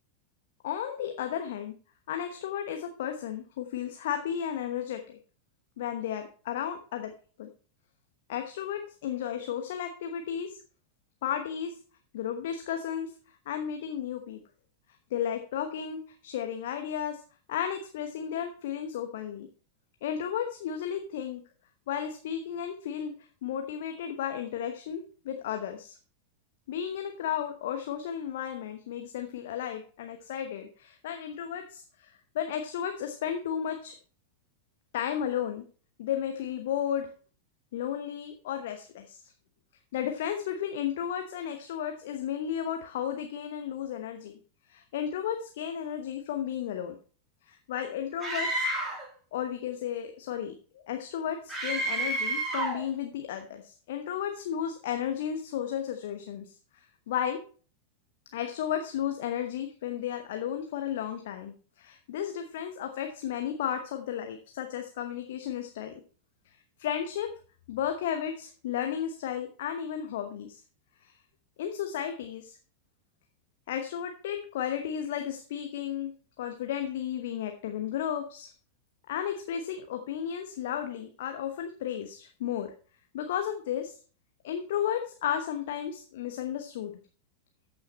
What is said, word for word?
On the other hand, an extrovert is a person who feels happy and energetic when they are around other people. Extroverts enjoy social activities, parties, group discussions, and meeting new people. They like talking, sharing ideas, and expressing their feelings openly. Introverts usually think while speaking and feel motivated by interaction with others. Being in a crowd or social environment makes them feel alive and excited. When introverts when extroverts spend too much time alone, they may feel bored, lonely, or restless. The difference between introverts and extroverts is mainly about how they gain and lose energy. Introverts gain energy from being alone, while introverts, or we can say, sorry, extroverts gain energy from being with the others. Introverts lose energy in social situations, while extroverts lose energy when they are alone for a long time. This difference affects many parts of the life, such as communication style, friendship, work habits, learning style, and even hobbies. In societies, extroverted qualities like speaking confidently, being active in groups, and expressing opinions loudly are often praised more. Because of this, introverts are sometimes misunderstood.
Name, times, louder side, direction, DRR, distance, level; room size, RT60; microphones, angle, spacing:
voice 1, 0.6-1.7 2.1-5.2 5.8-7.1 7.4-7.5 8.3-10.6 11.2-11.8 12.1-13.1 13.5-14.4 15.1-17.2 17.5-19.5 20.0-21.4 21.9-23.1 23.4-26.0 26.7-33.9 34.9-35.6 36.0-37.1 37.7-39.2 39.9-44.3 44.7-46.9 47.5-48.7 49.3-56.5 57.1-57.4 58.3-66.0 66.8-67.3 67.7-70.6 71.0-71.2 71.6-72.6 73.7-78.5 79.1-82.7 83.1-83.9 84.4-86.9, left 9 dB, 55° left, 6 dB, 1.0 m, -33 dB
Screaming, 48.2-49.1 51.5-52.9, right 1 dB, 15° right, 3.0 m, -30 dB
13.5 x 6.3 x 4.2 m, 0.40 s
figure-of-eight pair, 90°, 0 cm